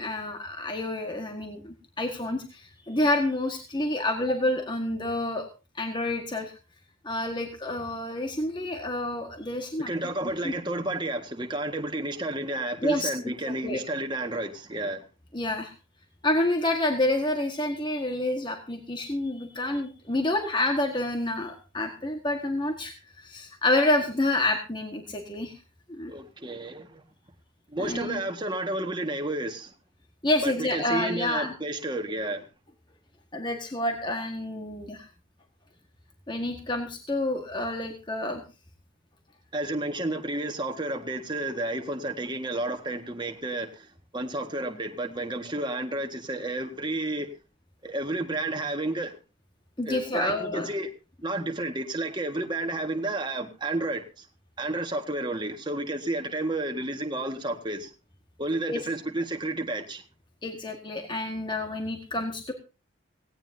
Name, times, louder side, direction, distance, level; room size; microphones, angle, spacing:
voice 1, 0.0-5.5 5.8-6.6 7.0-9.9 10.4-10.5 12.8-13.1 13.6-13.8 15.3-15.7 16.2-25.5 25.9-26.1 27.8-28.2 30.2-31.5 33.3-35.1 36.3-38.4 49.8-50.7 58.7-58.8 60.4-62.5, left 1 dB, 20° left, 1.7 m, -28 dB
voice 2, 9.8-15.0 26.1-27.0 27.7-29.7 30.4-32.4 39.5-47.3 47.8-49.1 49.9-50.9 51.2-54.3 54.6-57.9 58.4-60.0, right 2 dB, 20° right, 1.7 m, -31 dB
17.5 x 17.0 x 2.8 m
head